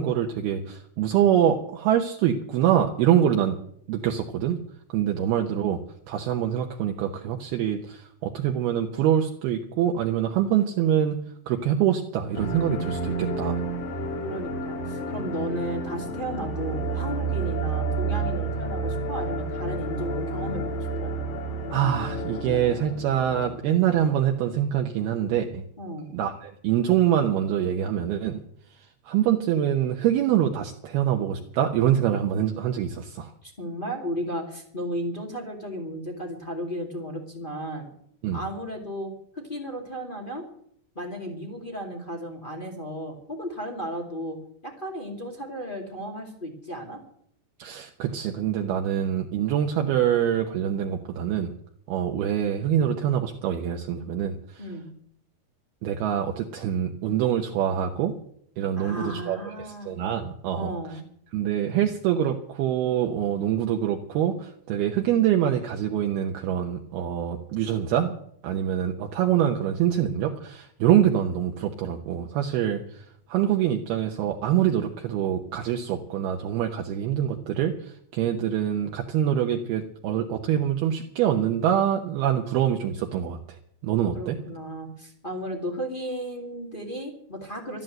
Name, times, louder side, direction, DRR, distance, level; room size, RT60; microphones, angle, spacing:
voice 1, 0.0-3.6 3.9-4.6 4.9-5.8 6.1-11.2 11.5-13.6 21.7-25.6 26.1-28.4 29.0-33.3 38.2-38.4 47.6-51.5 51.9-54.6 55.8-58.1 58.6-60.7 61.3-68.1 68.4-84.4, right 10 dB, 70° right, 3 dB, 2.6 m, -25 dB
sound 1, 12.3-24.2, right 2 dB, 65° left, 4.5 m, -30 dB
voice 2, 14.2-21.1 25.8-26.1 33.4-37.9 38.3-40.5 40.9-47.0 54.6-54.9 58.8-59.9 60.5-61.0 84.1-87.8, equal, 25° left, 1 dB, 1.1 m, -34 dB
13.0 x 12.5 x 7.7 m, 0.68 s
omnidirectional pair, 5.2 m